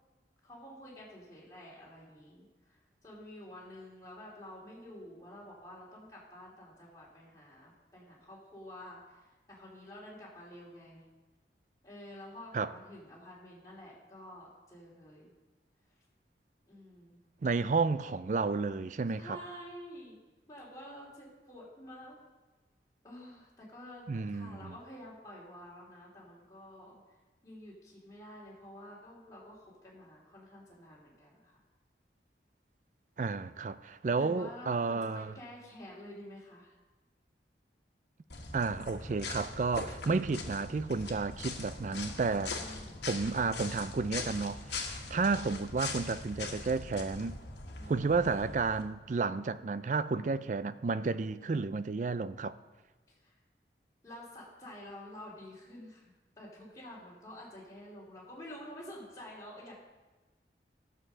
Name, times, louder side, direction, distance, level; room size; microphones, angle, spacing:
voice 1, 0.4-11.0 11.8-15.3 16.7-17.2 19.2-20.2 20.5-22.2 23.0-27.0 27.4-31.6 34.2-36.7 42.4-43.0 47.7-48.1 53.1-53.3 54.0-59.7, left 1 dB, 20° left, 3.0 m, -49 dB
voice 2, 17.4-19.4 24.1-24.7 33.2-35.3 38.5-42.5 43.1-47.4 47.9-52.5, right 4 dB, 45° right, 0.4 m, -32 dB
sound 1, 38.3-48.8, left 3 dB, 80° left, 1.5 m, -41 dB
11.5 x 6.8 x 6.3 m
head